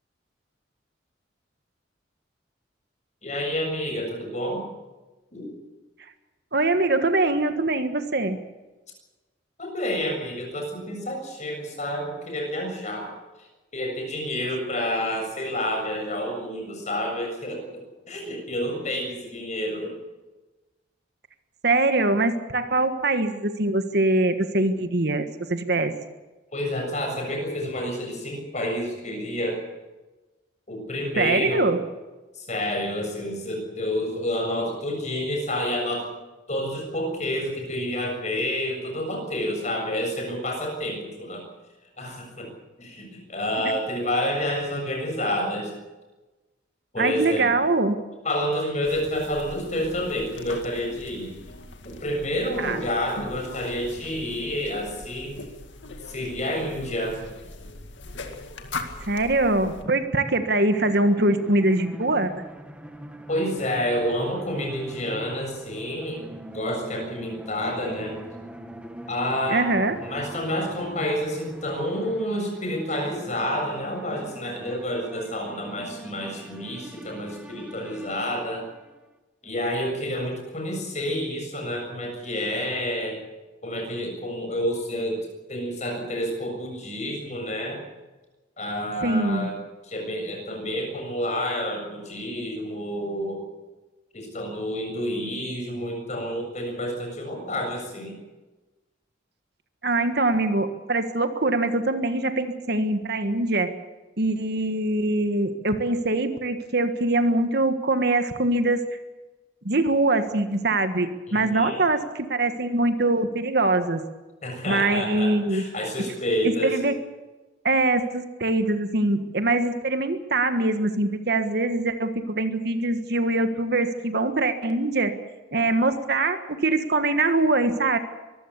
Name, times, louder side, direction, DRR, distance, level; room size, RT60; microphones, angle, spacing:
voice 1, 3.2-4.6 5.3-5.5 9.6-13.2 13.7-19.9 26.5-29.6 30.7-31.7 32.3-36.1 36.5-41.4 42.0-42.5 42.8-45.7 46.9-47.5 48.2-51.3 51.8-55.4 56.1-57.2 63.3-66.2 66.5-68.2 69.1-69.7 70.0-78.7 79.4-83.2 83.6-85.2 85.5-87.8 88.6-89.6 89.8-93.4 94.1-98.2 111.3-111.8 114.4-116.8, equal, 40° left, 3 dB, 7.2 m, -29 dB
voice 2, 6.5-8.4 21.6-25.9 31.2-31.8 47.0-47.9 52.6-52.8 59.1-62.3 69.5-69.9 89.0-89.5 99.8-103.7 104.2-108.8 109.6-114.0 114.6-115.6 116.4-116.9 117.6-125.1 125.5-128.0, right 2 dB, 55° right, 9 dB, 1.6 m, -23 dB
sound 1, 48.8-59.8, left 2 dB, 75° left, 2.2 m, -40 dB
sound 2, 60.2-79.0, right 1 dB, 5° right, 1.5 m, -42 dB
23.5 x 15.5 x 8.3 m, 1.1 s
head